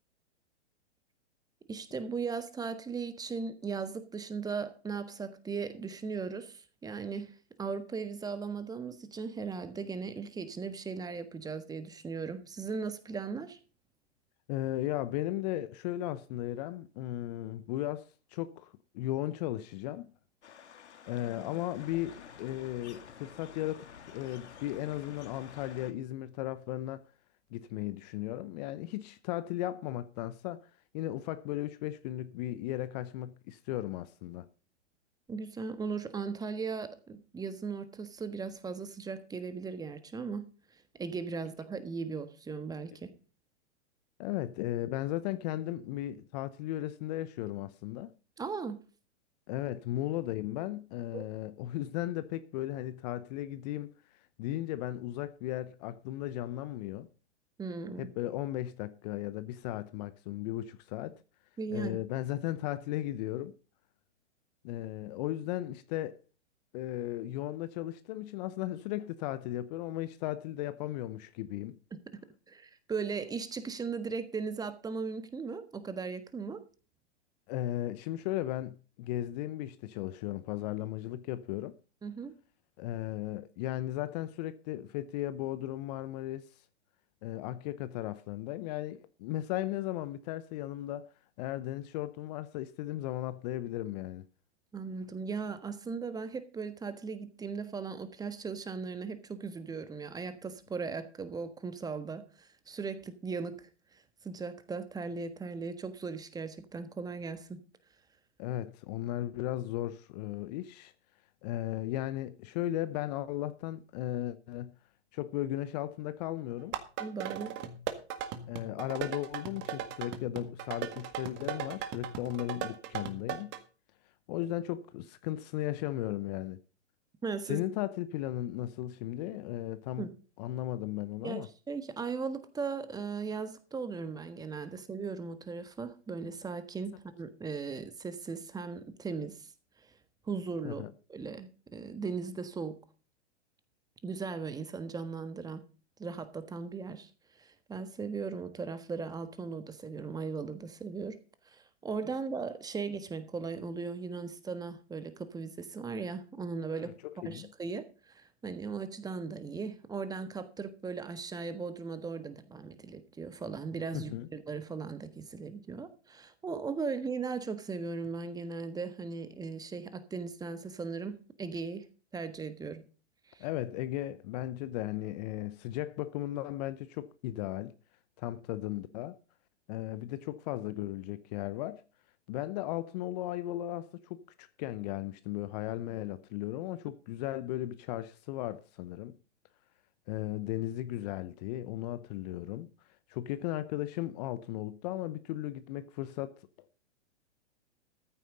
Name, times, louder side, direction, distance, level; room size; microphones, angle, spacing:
voice 1, 1.7-13.6 35.3-40.5 41.0-43.1 48.4-48.8 51.1-51.2 57.6-58.1 61.6-62.0 72.5-76.6 82.0-82.3 94.7-107.6 117.0-117.5 127.2-127.6 130.0-130.1 131.2-139.5 140.3-140.8 141.1-142.8 144.0-145.7 146.0-147.1 147.3-151.2 151.4-156.9 157.2-171.8 172.1-172.8 173.3-173.4, right 5 dB, 10° right, 1.4 m, -38 dB
voice 2, 14.5-20.1 21.1-27.1 27.5-34.5 44.2-48.1 49.5-53.9 54.4-57.1 58.0-61.2 61.7-63.5 64.6-66.2 66.7-71.8 77.5-81.8 82.8-86.6 87.2-91.1 91.4-94.3 108.4-110.9 111.4-114.7 115.1-116.8 118.5-123.5 124.3-126.6 127.4-131.5 140.6-140.9 156.7-157.5 163.9-164.3 173.4-177.7 178.2-179.2 179.7-181.8 182.3-189.2 190.1-192.7 193.1-196.4, left 14 dB, 35° left, 0.8 m, -36 dB
sound 1, 20.4-25.9, left 8 dB, 70° left, 1.9 m, -51 dB
sound 2, 116.6-123.6, right 9 dB, 30° right, 1.8 m, -38 dB
14.0 x 9.2 x 4.0 m
hypercardioid pair, 120°, 34 cm